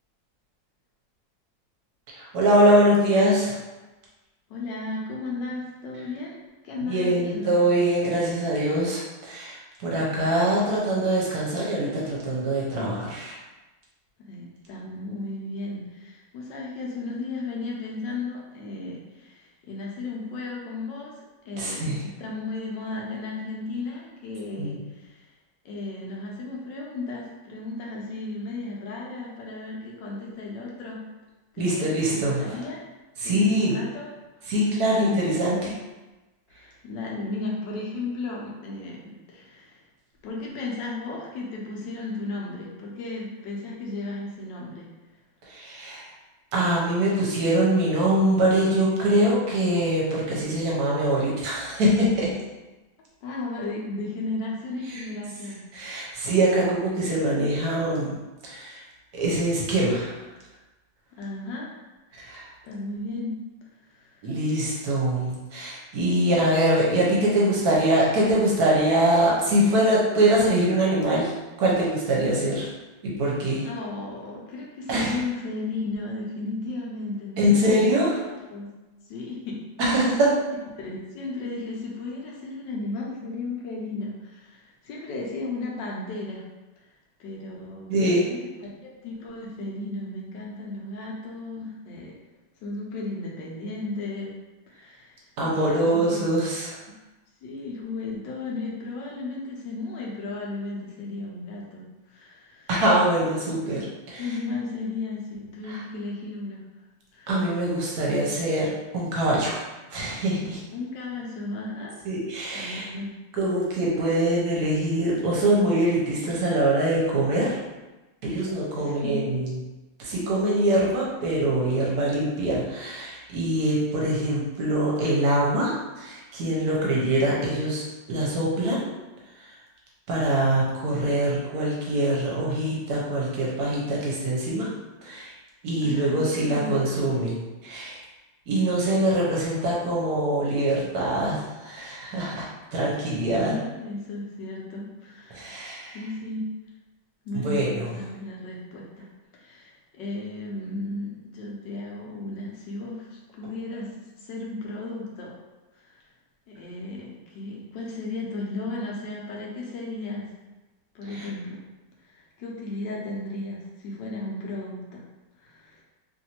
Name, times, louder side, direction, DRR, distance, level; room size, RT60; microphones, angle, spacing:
voice 1, 2.2-3.6 6.9-13.4 21.6-22.0 24.6-24.8 31.6-32.6 33.2-33.8 34.5-35.6 45.5-46.0 46.5-52.3 54.9-55.0 55.7-58.2 58.4-58.8 59.1-60.1 62.3-62.5 64.2-71.3 71.6-72.7 73.0-73.7 74.9-75.1 77.4-78.2 79.8-80.3 87.9-88.3 95.4-96.8 102.7-104.2 105.6-105.8 107.3-109.6 109.9-110.6 112.0-112.9 113.4-117.6 118.2-119.5 120.0-128.9 130.1-134.7 135.0-135.3 135.6-137.4 137.6-138.0 138.5-143.5 145.3-146.0 147.3-147.9 161.1-161.3, right 1 dB, 65° right, -4 dB, 1.2 m, -23 dB
voice 2, 4.5-7.5 14.2-21.1 21.4-25.3 25.6-31.0 31.5-32.8 33.2-34.1 34.4-34.5 35.0-35.7 36.5-39.8 40.2-44.9 53.2-55.6 55.9-56.0 61.2-61.7 62.1-63.4 63.8-64.3 73.6-78.0 78.5-78.7 79.1-80.1 80.8-86.5 87.2-88.7 89.0-92.2 92.6-94.3 94.7-96.3 97.4-102.7 103.5-103.6 104.2-106.6 107.1-107.3 110.7-111.9 112.5-113.1 118.8-119.4 135.8-137.2 143.4-146.5 147.2-149.1 149.3-153.9 154.2-155.3 155.7-156.0 156.5-160.3 160.9-161.6 162.0-165.0 165.4-165.8, left 2 dB, 75° left, -2 dB, 1.3 m, -35 dB
3.2 x 2.6 x 2.8 m, 1.1 s
omnidirectional pair, 2.0 m